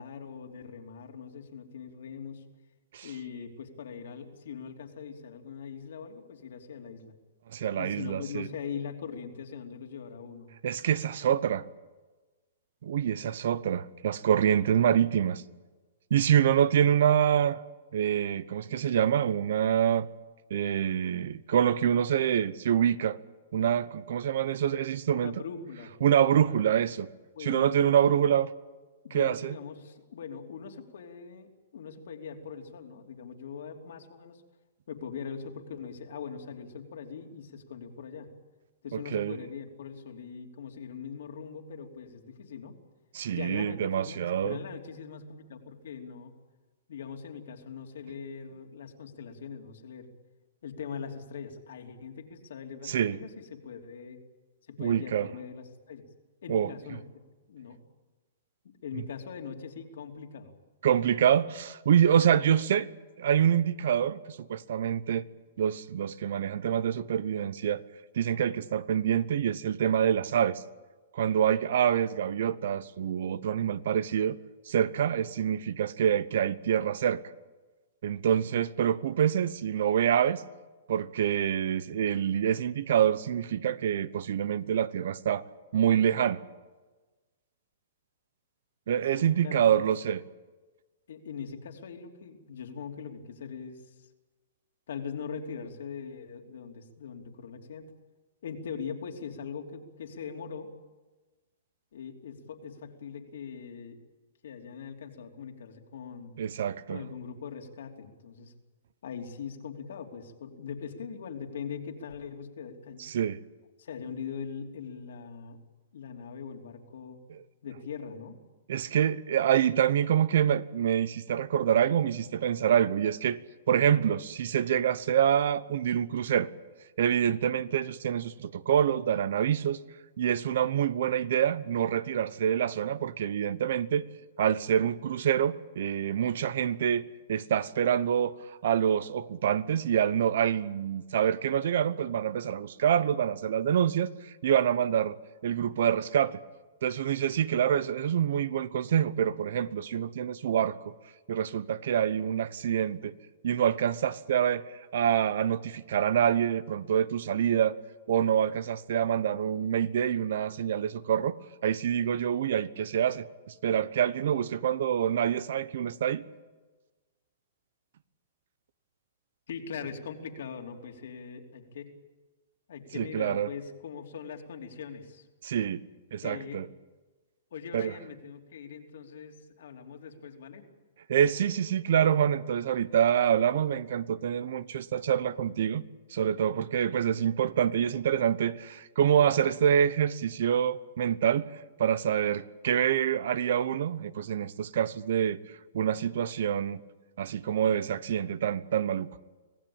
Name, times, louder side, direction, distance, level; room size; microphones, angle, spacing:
voice 1, 0.0-2.4 3.0-7.1 7.7-10.5 11.3-11.4 25.1-25.9 27.3-28.2 29.0-34.4 34.9-38.3 38.8-42.7 43.3-46.3 46.9-50.1 50.6-54.2 54.7-56.0 56.4-57.0 57.5-57.8 58.6-60.5 89.1-89.9 91.1-94.1 94.9-97.9 98.4-100.7 101.9-104.0 104.4-106.4 106.9-108.5 109.0-113.0 113.8-115.6 115.9-117.2 117.6-118.3 169.5-171.9 172.7-175.3 176.2-176.6 177.5-180.6, left 6 dB, 75° left, 3.1 m, -41 dB
voice 2, 7.5-8.5 10.6-11.6 12.8-15.4 16.1-17.6 17.9-20.1 20.5-23.2 23.5-25.3 26.0-27.1 27.4-28.5 29.1-29.6 38.9-39.4 43.1-44.6 52.8-53.2 54.8-55.3 56.5-56.7 60.8-62.9 63.2-65.3 65.6-67.8 68.1-70.6 71.1-74.4 74.7-77.2 78.0-80.4 80.9-85.4 85.7-86.4 88.9-90.2 106.4-107.0 113.0-113.4 117.3-117.4 118.7-123.4 123.7-126.5 127.0-129.8 130.2-134.0 134.4-138.4 138.6-145.2 145.4-146.4 146.8-150.9 151.3-153.1 153.4-157.8 158.1-161.4 161.6-166.2 172.9-173.5 175.4-175.8 176.1-176.7 177.7-177.9 181.1-185.8 186.1-191.4 191.8-195.4 195.7-196.8 197.2-199.1, right 9 dB, 65° right, 0.9 m, -26 dB
25.5 x 16.5 x 8.9 m
hypercardioid pair, 150°, 0 cm